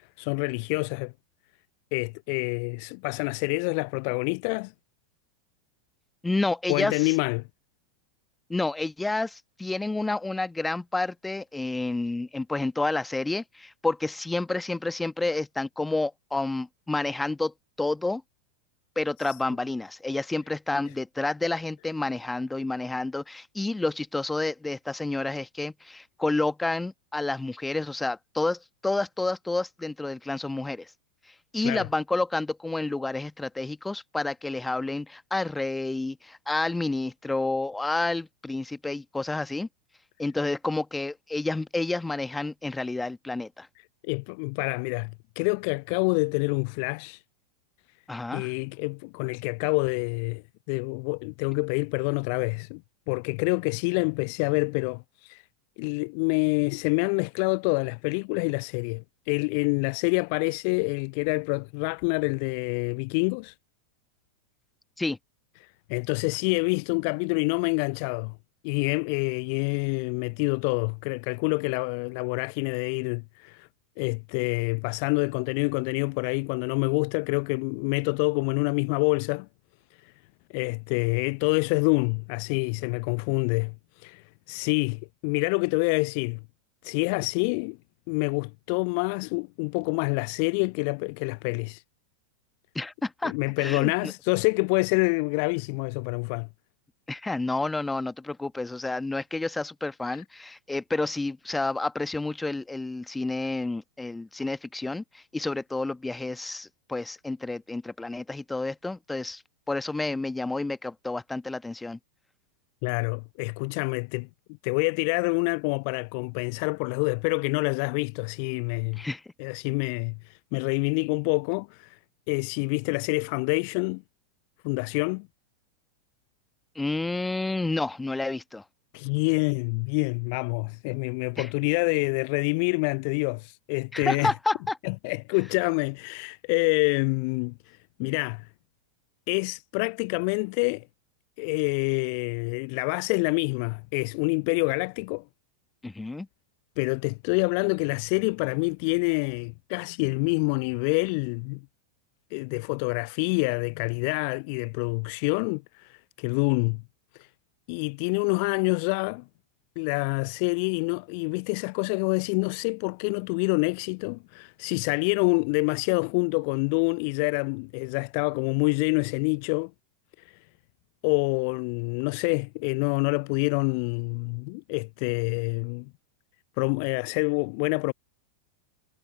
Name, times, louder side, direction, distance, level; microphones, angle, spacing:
voice 1, 0.2-1.1 1.9-4.7 6.7-7.4 31.6-31.9 44.0-47.2 48.3-50.4 50.7-52.8 53.1-55.4 55.8-63.5 65.9-68.4 68.6-73.7 74.0-79.5 80.5-86.4 86.8-87.8 88.1-91.8 93.2-96.5 112.8-114.3 114.6-119.0 119.4-122.0 122.3-124.0 124.6-125.3 128.9-134.3 134.8-138.5 139.3-140.8 141.4-145.2 146.8-151.6 152.3-156.8 157.7-159.2 159.8-169.7 171.0-175.9 176.6-177.9, left 36 dB, 45° left, 0.4 m, -27 dB
voice 2, 6.2-7.2 8.5-18.2 18.9-30.9 31.5-39.7 40.2-43.7 48.1-48.5 65.0-65.2 92.7-93.3 93.6-94.1 97.1-109.4 109.7-112.0 118.9-119.2 126.7-128.6 131.4-131.5 133.9-134.8 145.8-146.3, left 2 dB, 10° left, 1.4 m, -30 dB
figure-of-eight pair, 90°, 0 cm